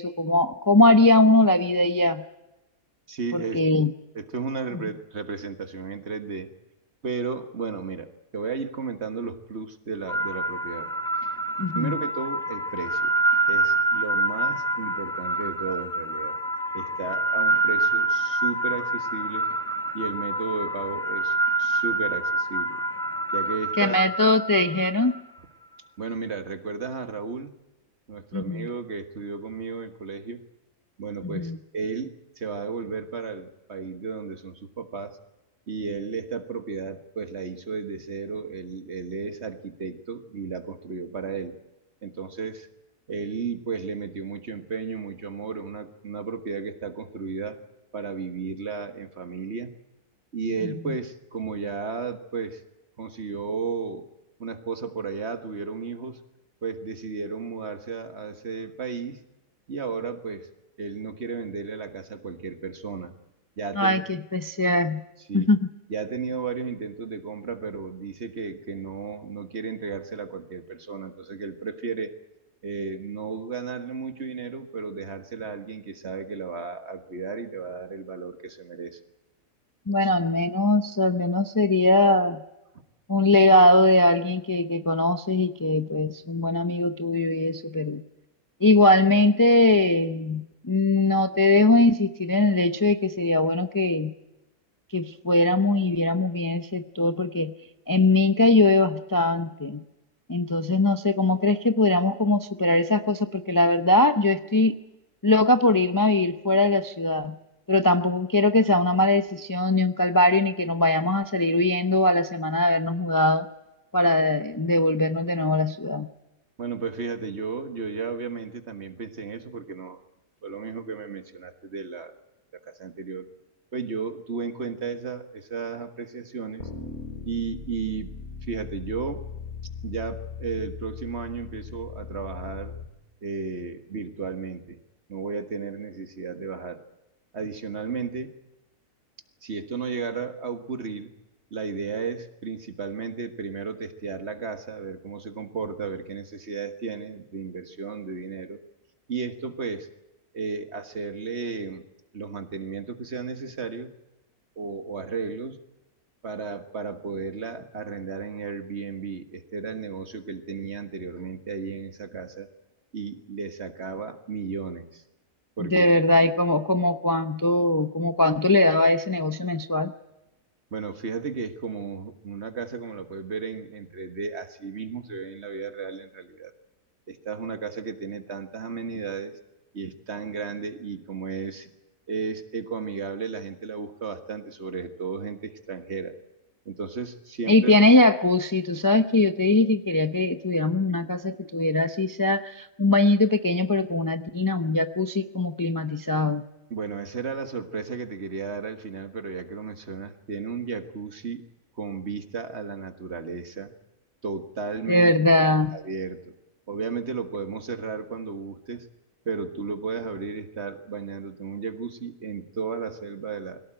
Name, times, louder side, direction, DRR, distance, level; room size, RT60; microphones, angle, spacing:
voice 1, 0.0-2.2 3.3-3.9 11.6-12.0 23.8-25.1 28.3-28.7 31.2-31.6 63.7-65.0 65.3-65.6 79.9-82.4 83.1-88.0 88.6-94.1 94.9-97.5 97.9-99.8 100.3-104.7 105.2-107.4 107.7-113.5 113.9-116.1 165.6-169.9 187.5-196.4 204.9-205.8, left 2 dB, 25° left, 9 dB, 0.4 m, -21 dB
voice 2, 3.1-3.6 4.1-6.5 7.0-10.9 11.7-13.1 13.5-16.3 16.7-19.5 19.9-22.8 23.3-24.0 26.0-27.5 28.1-30.4 31.0-35.2 35.7-41.6 42.0-42.7 43.1-47.6 47.9-49.7 50.3-52.6 53.0-54.1 54.4-56.2 56.6-59.2 59.7-60.5 60.8-63.1 63.6-64.0 65.3-65.5 65.9-72.1 72.6-79.0 79.9-80.0 116.6-120.0 120.4-122.1 122.7-123.3 123.7-126.7 127.2-128.1 128.5-129.2 129.8-132.8 133.2-134.8 135.1-136.8 137.3-138.3 139.4-141.1 141.5-148.6 149.1-149.9 150.3-151.8 152.1-153.9 154.6-155.6 156.2-162.5 162.9-165.0 165.6-166.0 170.7-176.5 177.1-179.4 179.7-181.7 182.1-186.2 186.6-187.8 196.7-201.4 201.8-203.7 204.2-205.1 205.7-206.3 206.7-208.9 209.2-213.6, right 5 dB, 45° right, 9 dB, 1.8 m, -33 dB
sound 1, 10.1-25.2, right 2 dB, 5° left, 1.4 m, -26 dB
sound 2, 126.6-132.9, left 5 dB, 65° left, 4.6 m, -38 dB
22.5 x 17.5 x 8.9 m, 0.96 s
omnidirectional pair, 1.6 m